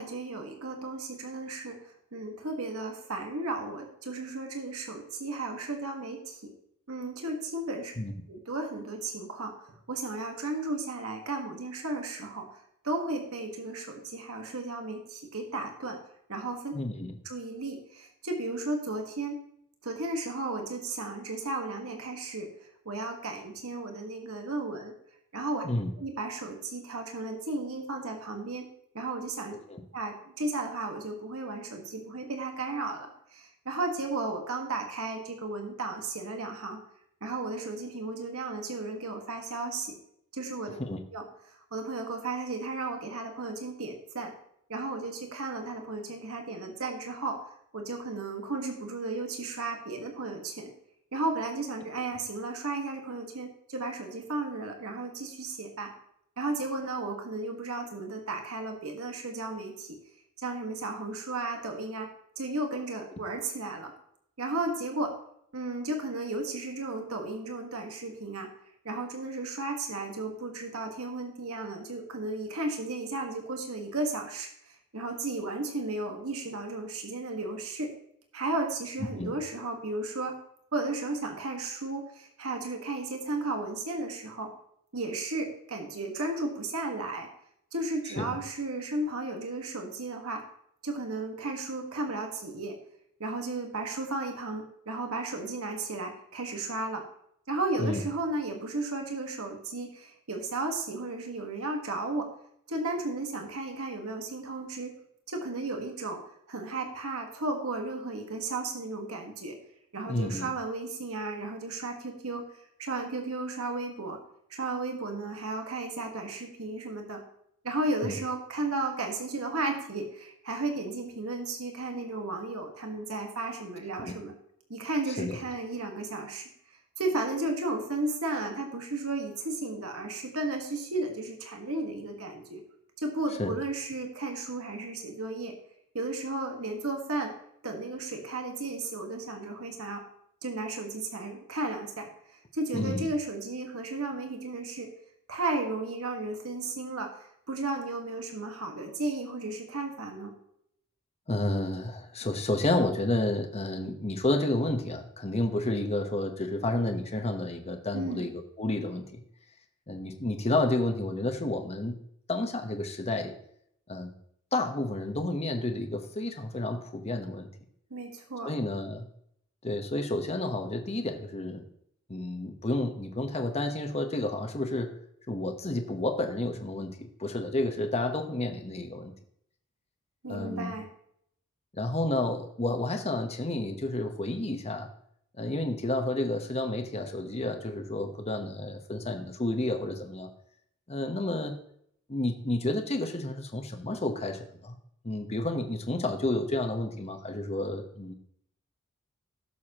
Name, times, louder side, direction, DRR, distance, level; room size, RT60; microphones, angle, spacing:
voice 1, 0.0-1.8 2.1-6.5 6.9-7.9 8.3-12.5 12.8-16.0 16.3-16.7 17.2-19.4 19.8-22.5 22.8-24.9 25.3-25.6 26.0-28.6 28.9-29.5 29.9-36.8 37.2-39.9 40.3-40.8 41.1-44.3 44.7-47.4 47.7-50.7 51.1-55.9 56.4-60.0 60.4-62.1 62.4-63.9 64.4-65.1 65.5-68.5 68.8-74.5 74.9-77.9 78.3-80.4 80.7-84.5 84.9-87.3 87.7-90.4 90.8-92.8 93.2-97.0 97.5-102.3 102.7-104.9 105.3-106.2 106.5-109.6 109.9-112.4 112.8-114.2 114.5-117.2 117.6-124.3 124.7-126.4 127.0-132.6 133.0-135.5 135.9-137.3 137.6-140.0 140.4-142.1 142.5-144.9 145.3-147.2 147.5-150.3 157.9-158.3 167.9-168.5 180.2-180.9, right 2 dB, 70° right, 3 dB, 1.5 m, -34 dB
voice 2, 16.7-17.1 25.6-25.9 29.5-29.8 40.8-41.0 79.2-79.3 88.2-88.3 97.8-98.0 110.1-110.5 118.0-118.1 124.0-124.1 125.2-125.4 133.4-133.5 142.7-143.1 151.3-159.2 159.9-162.0 162.3-163.3 163.9-164.1 164.5-167.5 168.4-169.0 169.6-171.6 172.1-174.9 175.3-179.1 180.3-180.7 181.7-184.9 185.4-190.3 190.9-191.6 192.1-194.8 195.0-198.1, left 2 dB, 30° left, 6 dB, 1.0 m, -31 dB
17.0 x 7.0 x 3.0 m, 0.70 s
head